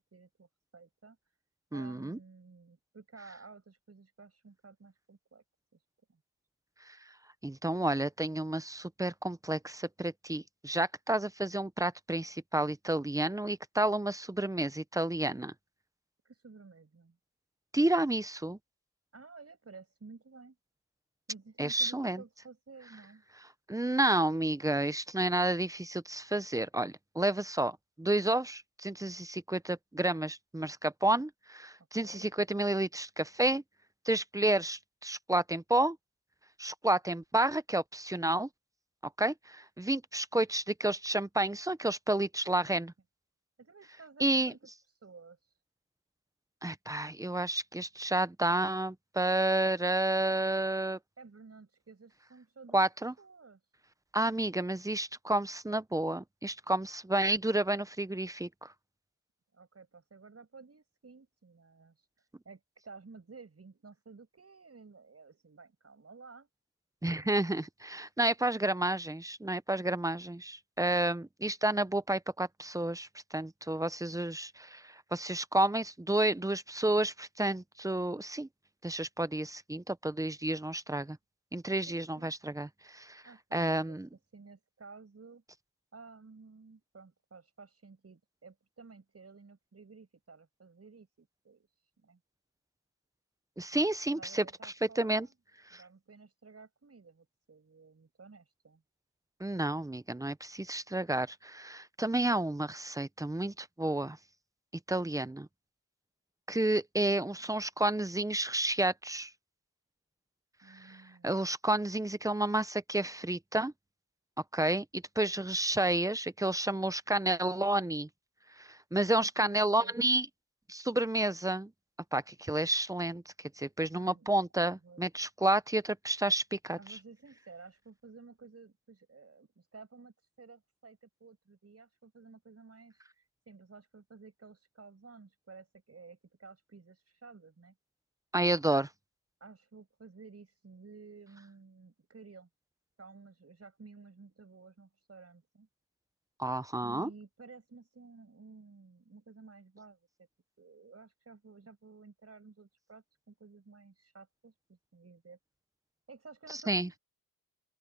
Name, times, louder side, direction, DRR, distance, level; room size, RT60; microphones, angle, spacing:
voice 1, 0.1-0.5 0.7-1.4 1.7-5.4 5.7-6.2 16.2-17.2 19.1-20.6 21.3-23.2 32.0-32.3 43.6-45.6 51.2-52.9 53.2-53.7 59.5-66.5 81.9-82.4 83.2-84.0 84.3-85.4 85.9-92.2 94.1-95.3 95.7-98.8 107.0-107.5 110.6-111.3 119.1-119.9 123.9-124.4 124.7-125.0 126.7-137.7 139.4-142.5 143.0-145.7 146.8-150.3 150.6-155.4 156.1-157.0, right 4 dB, 40° right, 6.6 m, -53 dB
voice 2, 1.7-2.2 6.9-7.0 7.4-15.5 17.7-18.6 21.6-22.2 23.7-33.6 34.1-36.0 36.6-38.5 39.2-42.9 44.2-44.5 46.6-51.0 52.7-53.1 54.1-58.7 67.0-78.5 78.8-81.2 81.5-83.2 83.5-84.1 93.6-95.3 95.7-95.8 99.4-104.2 104.9-105.5 106.5-109.3 110.7-111.0 111.2-113.7 114.5-118.1 118.6-120.3 120.7-121.7 122.1-123.2 123.6-127.0 138.3-138.9 146.4-147.1 156.5-156.9, right 1 dB, 10° right, 0.5 m, -30 dB
open air
wide cardioid pair, 155°, 38 cm